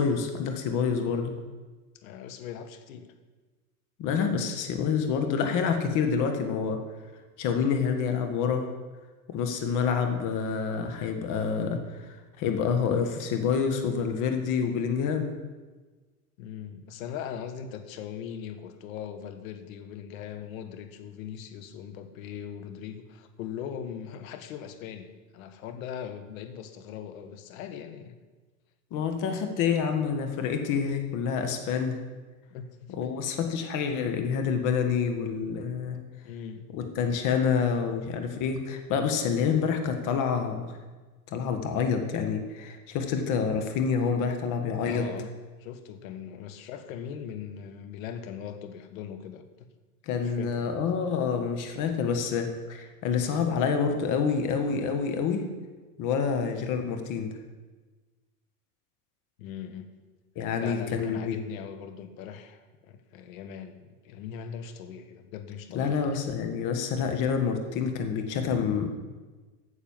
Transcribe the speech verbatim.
سيبايوس، عندك سيبايوس برضه. آه، بس ما بيلعبش كتير. لا لا بس سيبايوس برضه لا هيلعب كتير دلوقتي، ما هو تشاوميني هيرجع يلعب ورا، ونص الملعب آه، هيبقى هيبقى هو في سيبايوس وفالفيردي وبيلينجهام. مم. بس انا لا، انا قصدي انت تشاوميني وكورتوا وفالفيردي وبيلينجهام ومودريتش وفينيسيوس ومبابي ورودريجو، كلهم محدش فيهم اسباني. انا الحوار ده بقيت بستغربه قوي، بس عادي يعني. ما هو انت اخدت ايه يا عم؟ انا فرقتي كلها اسبان، وما استفدتش حاجة غير الإجهاد البدني وال مم. والتنشانة ومش عارف ايه بقى. بس اللي هي امبارح كانت طالعة طالعة بتعيط يعني. شفت انت رافينيا هو امبارح طالع بيعيط؟ اه شفته، كان بس مش عارف كان مين من ميلان كان واخده بيحضنه كده وبتاع. مش كان فاكر. اه مش فاكر، بس اللي صعب عليا برضه قوي قوي قوي قوي الولا جيرار مارتين ده. مم. لا يعني انا اللي كان كان بي... عاجبني قوي برضو امبارح آه، يامان يمين يامان ده مش طبيعي، ده بجد مش لا لا طبيعي. بس يعني بس لا جيرار مارتين كان بيتشتم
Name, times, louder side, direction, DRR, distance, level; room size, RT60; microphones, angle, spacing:
voice 1, 0.0-1.3 4.0-6.8 7.4-8.7 9.3-15.3 28.9-32.0 32.9-36.0 36.7-40.7 41.3-45.1 50.1-55.4 56.0-57.3 60.3-61.4 65.7-68.9, left 6 dB, 40° left, 6 dB, 1.7 m, -27 dB
voice 2, 2.0-3.1 16.4-28.2 32.5-33.1 36.2-36.7 44.8-45.3 45.6-49.5 50.2-50.8 59.4-59.9 60.6-66.2, left 8 dB, 60° left, 9 dB, 1.3 m, -40 dB
9.5 x 6.9 x 7.3 m, 1.3 s
hypercardioid pair, 120°, 46 cm